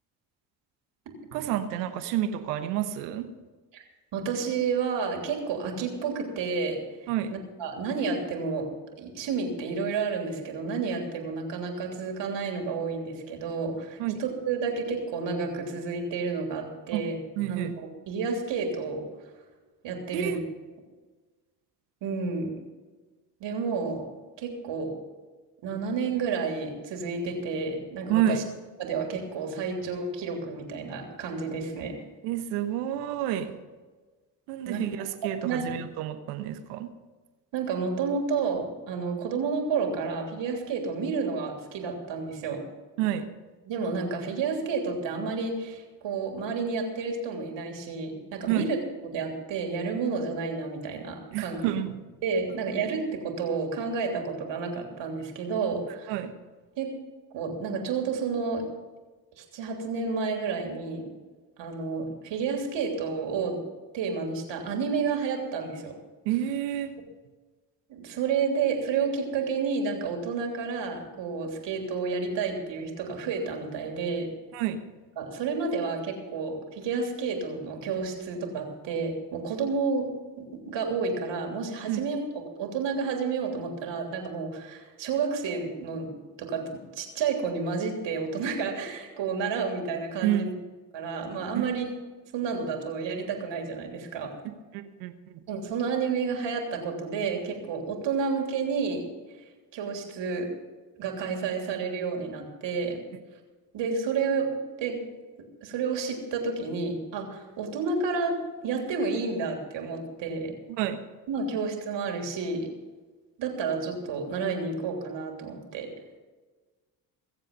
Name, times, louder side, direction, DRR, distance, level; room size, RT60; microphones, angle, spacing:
voice 1, 1.3-3.3 7.1-7.3 14.0-14.2 16.9-17.0 17.4-17.7 20.1-20.4 28.1-28.4 32.2-33.5 34.5-36.9 43.0-43.3 48.5-48.7 51.3-51.9 56.1-56.3 66.2-67.0 74.5-74.8 81.9-82.0 90.2-90.5 94.7-95.4 110.8-111.0, right 11 dB, 85° right, 9 dB, 1.3 m, -29 dB
voice 2, 4.1-8.7 9.0-17.2 17.5-17.6 18.1-19.0 19.8-20.4 22.0-22.6 23.4-24.1 24.4-25.0 25.6-28.4 28.8-31.9 34.6-34.8 35.4-35.7 37.5-42.6 43.6-48.8 49.0-51.6 52.2-56.1 56.8-56.9 57.3-58.6 59.4-61.1 61.6-63.6 63.9-66.0 67.9-74.3 75.2-80.1 80.4-86.1 86.4-86.6 86.9-90.5 90.9-91.9 92.3-94.3 95.5-99.0 99.4-100.5 101.0-103.0 103.7-105.0 105.6-108.4 108.6-110.5 111.3-112.7 113.4-115.9, right 5 dB, 65° right, 2 dB, 3.3 m, -30 dB
22.0 x 7.7 x 5.4 m, 1.3 s
hypercardioid pair, 60°, 47 cm